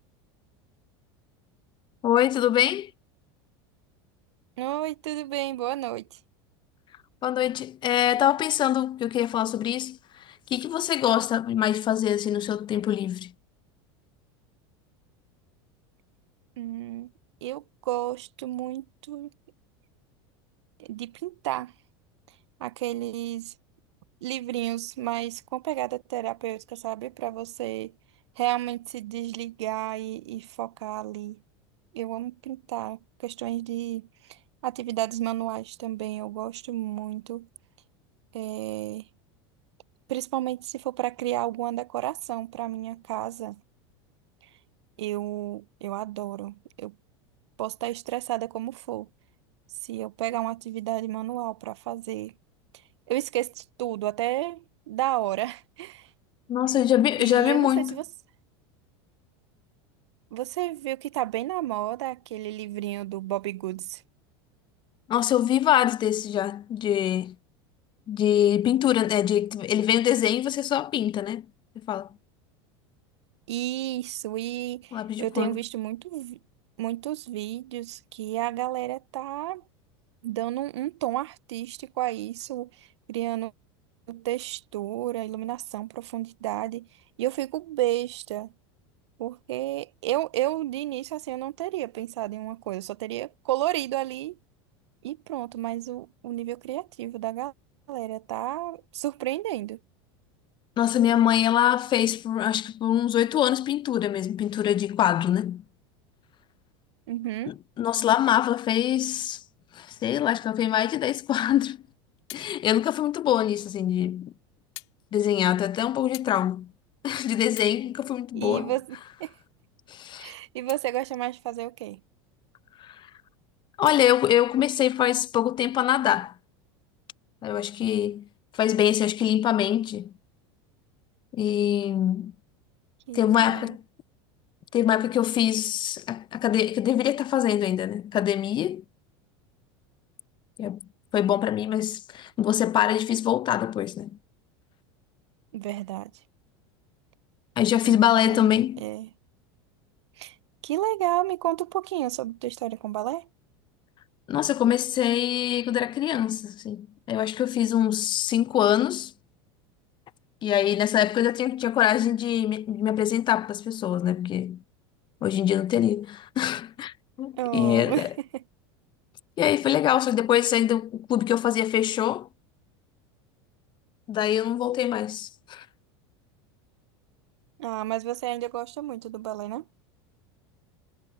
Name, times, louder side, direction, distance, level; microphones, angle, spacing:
voice 1, 2.0-2.9 7.2-10.0 10.5-13.3 56.5-58.0 65.1-67.3 68.1-71.5 71.9-72.1 74.9-75.6 100.8-105.6 107.5-109.4 109.8-111.8 112.3-114.3 115.1-116.7 117.0-118.7 119.9-120.3 122.8-122.9 123.8-126.3 127.4-128.2 128.5-130.1 131.3-132.3 133.1-133.8 134.7-138.8 140.6-140.8 141.1-144.2 147.6-148.8 154.3-159.1 160.4-164.6 165.2-168.1 169.4-172.3 174.1-175.6, left 11 dB, 35° left, 0.6 m, -24 dB
voice 2, 4.6-6.2 16.6-17.1 17.4-19.3 20.8-21.7 22.6-23.5 24.2-27.9 28.4-31.4 31.9-37.5 38.3-39.1 40.1-43.6 45.0-46.9 47.6-49.1 49.8-52.3 53.1-56.1 57.2-58.0 60.3-64.0 73.5-76.4 76.8-79.6 80.2-83.5 84.1-86.9 87.2-88.5 89.2-94.4 95.0-97.5 97.9-99.8 107.1-107.5 118.3-119.3 120.2-122.0 133.1-133.8 145.5-146.1 147.8-149.1 150.2-150.4 150.6-153.3 167.4-168.4 177.6-179.6, right 15 dB, 85° right, 0.4 m, -31 dB
sound 1, 112.2-112.5 113.4-113.5 114.8-115.0 115.3-115.6 116.1-116.4 116.9-117.0 117.4-117.8 118.4-119.4 120.6-121.3 121.7-121.8 123.8-124.3 125.2-125.3, left 17 dB, 80° left, 3.4 m, -45 dB
supercardioid pair, 105°, 14 cm